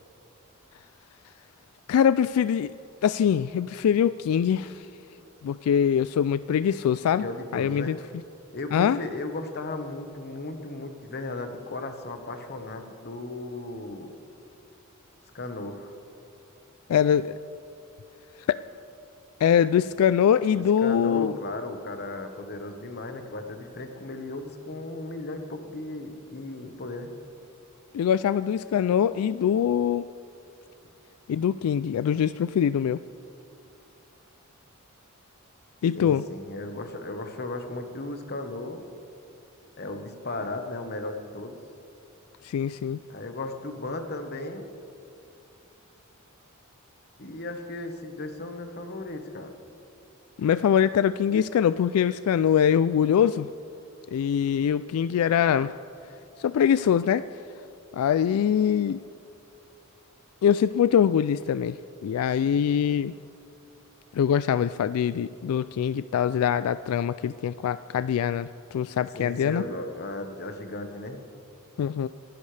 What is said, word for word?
Cara, eu preferi. Assim, eu preferi o King, porque eu sou muito preguiçoso, sabe? Pior que Aí eu tu, me né? identifico. Eu, Hã? prefer... eu gostava muito, muito, muito, de verdade, de coração apaixonado do Scanor. Era, é do Scanor e Scanor, do. claro, o cara poderoso demais, né? Que bate de frente com Meliodas com um milhão e pouco de, de poder. Eu gostava do Scanor e do. E do King. Eram os dois preferidos meu. E tu? Sim, sim, eu gosto, eu gosto, eu gosto muito do Scanor. É o disparado, né? O melhor de todos. Sim, sim. Aí eu gosto do Ban também. E acho que esses dois são meus favoritos, cara. O meu favorito era o King e o Scanor, porque o Scanor é orgulhoso e o King era só preguiçoso, né? Aí eu sinto muito orgulho disso também. E aí eu gostava de fazer de- do King e tal, da, da trama que ele tinha com a, com a Diana. Tu sabe quem é a Sim, sim, a, Diana? a, a gigante, né? Uhum.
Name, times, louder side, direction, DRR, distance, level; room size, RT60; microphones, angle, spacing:
voice 1, 1.9-2.7 3.0-4.9 5.4-8.2 8.7-9.0 16.9-17.4 18.5-18.6 19.4-21.3 27.9-30.1 31.3-33.0 35.8-36.2 42.4-43.0 50.4-53.5 54.1-55.7 56.4-57.2 57.9-59.0 60.4-61.8 62.0-63.1 64.1-69.6 71.8-72.1, left 8 dB, 90° left, 15 dB, 0.3 m, -23 dB
voice 2, 7.2-7.9 8.5-14.2 15.3-16.0 20.5-27.1 35.9-38.8 39.8-41.6 43.1-44.7 47.2-49.5 69.1-71.2, left 2 dB, 50° left, 6 dB, 1.2 m, -36 dB
29.5 x 11.0 x 3.3 m, 2.6 s
head